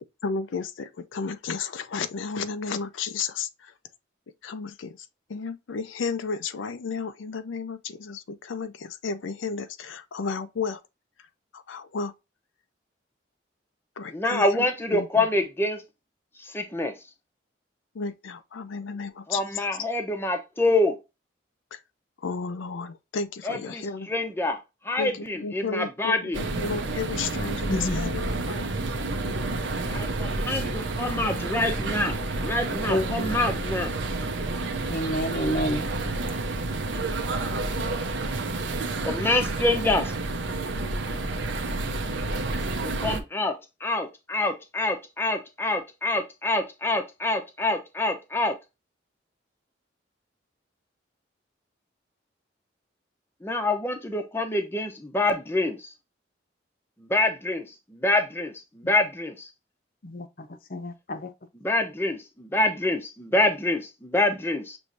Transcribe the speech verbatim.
Come against it. We come against it right now in the name of Jesus. We come against every hindrance right now in the name of Jesus. We come against every hindrance of our wealth, of our wealth. Break now I want you to come against sickness. Right now, Father, in the name of From Jesus. From my head to my toe. Oh Lord, thank you for every your healing. Stranger hiding in my body. Every stranger is hiding. Come out right now. Right now. Come out now. Amen. Amen. Command strangers. Come out. Out. Out. Out. Out. Out. Out. Out. Out. Out. Out. Out. Out. Now I want you to come against bad dreams. Bad dreams. Bad dreams. Bad dreams. Bad dreams, bad dreams, bad dreams, bad dreams.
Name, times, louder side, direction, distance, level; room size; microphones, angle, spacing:
voice 1, 0.2-3.7 4.4-5.0 5.3-10.8 11.5-12.1 14.0-15.1 17.9-19.7 21.7-21.8 22.2-24.1 25.0-25.1 25.4-28.7, left 5 dB, 90° left, 0.5 m, -33 dB
voice 2, 14.1-15.8 16.4-17.0 19.3-21.0 23.4-26.4 29.9-33.9 39.0-40.1 42.8-48.6 53.4-55.9 57.0-59.5 61.6-64.8, left 2 dB, 10° left, 0.7 m, -26 dB
sound 1, 26.3-43.2, right 2 dB, 75° right, 0.8 m, -29 dB
voice 3, 27.7-28.1 32.9-33.3 34.9-35.8 60.0-61.3, equal, 45° left, 0.7 m, -29 dB
6.2 x 3.1 x 2.6 m
head